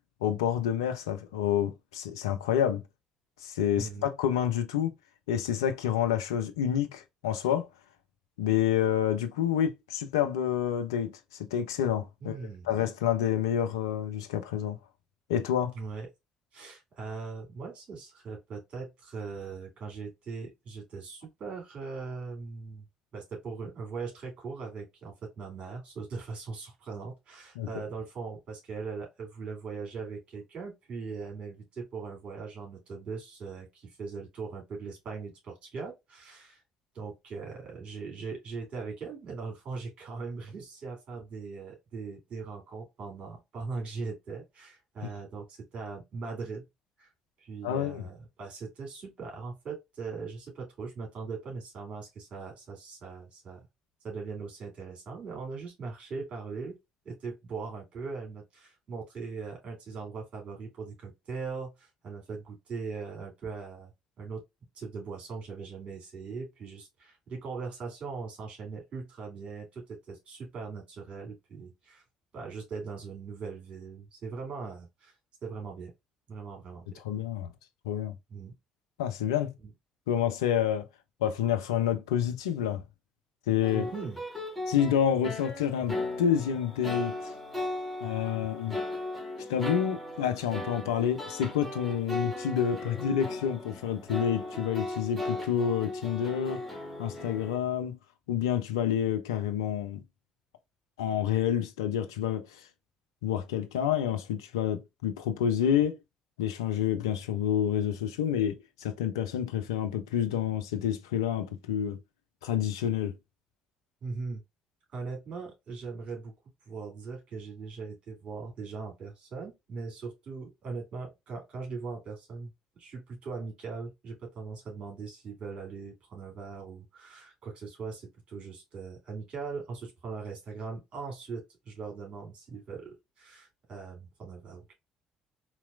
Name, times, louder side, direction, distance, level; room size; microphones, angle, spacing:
voice 1, 0.2-2.8 3.4-4.9 5.3-7.7 8.4-11.2 11.5-12.4 12.7-14.8 15.3-15.7 27.6-27.7 47.6-48.0 77.0-77.5 77.9-78.1 79.0-79.5 80.1-80.9 81.2-82.8 83.5-83.9 84.7-87.2 88.0-88.8 89.5-96.6 97.0-98.0 98.3-100.0 101.0-102.5 103.2-106.0 106.4-112.0 112.4-113.1, left 9 dB, 85° left, 0.5 m, -28 dB
voice 2, 3.8-4.1 12.2-12.7 15.7-16.1 16.5-22.9 23.1-36.6 36.9-46.6 47.0-47.1 47.4-53.7 54.0-56.8 57.0-64.4 64.7-72.0 72.3-75.1 75.4-75.9 76.3-77.0 78.3-78.5 79.6-79.7 83.7-84.2 114.0-114.4 114.9-116.3 116.6-134.7, right 4 dB, 50° right, 2.5 m, -40 dB
sound 1, 83.6-97.6, left 2 dB, 5° left, 2.4 m, -37 dB
3.9 x 3.0 x 2.4 m
hypercardioid pair, 50°, 2 cm